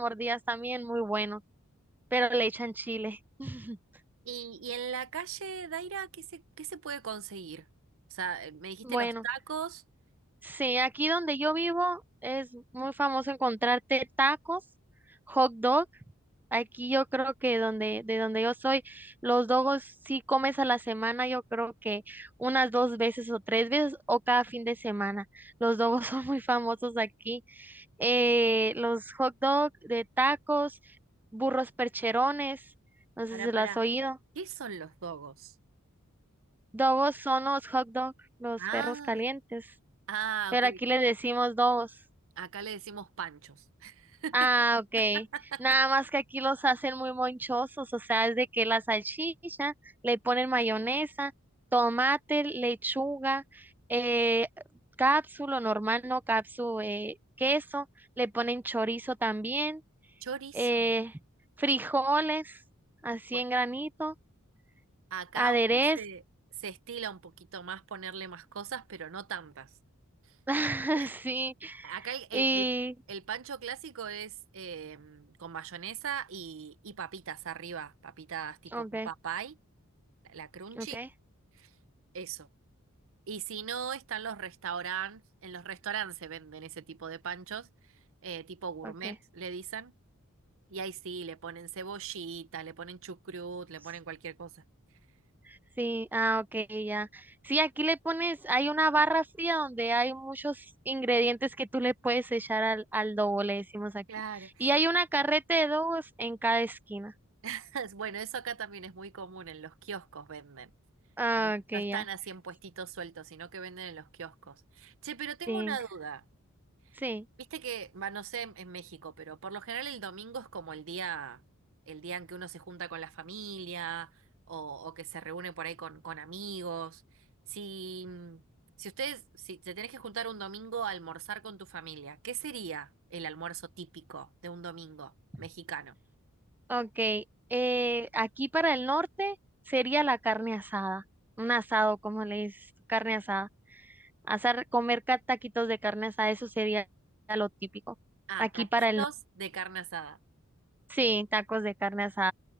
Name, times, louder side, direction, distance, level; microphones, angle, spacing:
voice 1, 0.0-1.4 2.1-3.8 8.8-9.2 10.4-14.6 15.3-15.9 16.5-30.8 31.3-32.6 33.2-34.2 36.7-38.1 38.4-39.7 40.5-41.9 44.3-45.3 45.6-49.7 50.0-51.3 51.7-54.5 55.0-57.9 58.2-59.8 60.6-61.1 61.6-62.6 63.0-64.1 65.4-66.0 70.5-71.9 72.3-72.9 78.7-79.1 80.8-81.1 88.8-89.1 95.5-104.0 104.6-107.1 111.2-112.0 115.5-115.8 117.0-117.3 136.7-137.2 137.5-139.4 139.7-141.0 141.4-142.6 142.9-143.5 144.3-146.8 147.3-147.5 147.9-148.0 148.4-149.0 150.9-152.3, right 2 dB, 10° right, 0.4 m, -29 dB
voice 2, 4.3-7.7 8.1-9.8 33.3-33.8 34.4-35.5 38.6-39.2 40.1-40.8 42.4-44.5 45.1-45.6 60.2-60.9 63.3-63.4 65.1-66.2 66.6-69.7 70.9-71.1 71.8-72.7 73.1-79.6 80.3-81.0 81.6-81.7 82.1-82.5 83.3-87.7 88.2-89.9 90.7-94.6 104.1-104.7 107.4-110.7 111.4-116.2 117.5-121.4 121.9-124.1 124.5-127.0 127.5-128.4 128.8-135.1 135.4-135.9 148.3-150.2, right 7 dB, 65° right, 0.7 m, -39 dB
head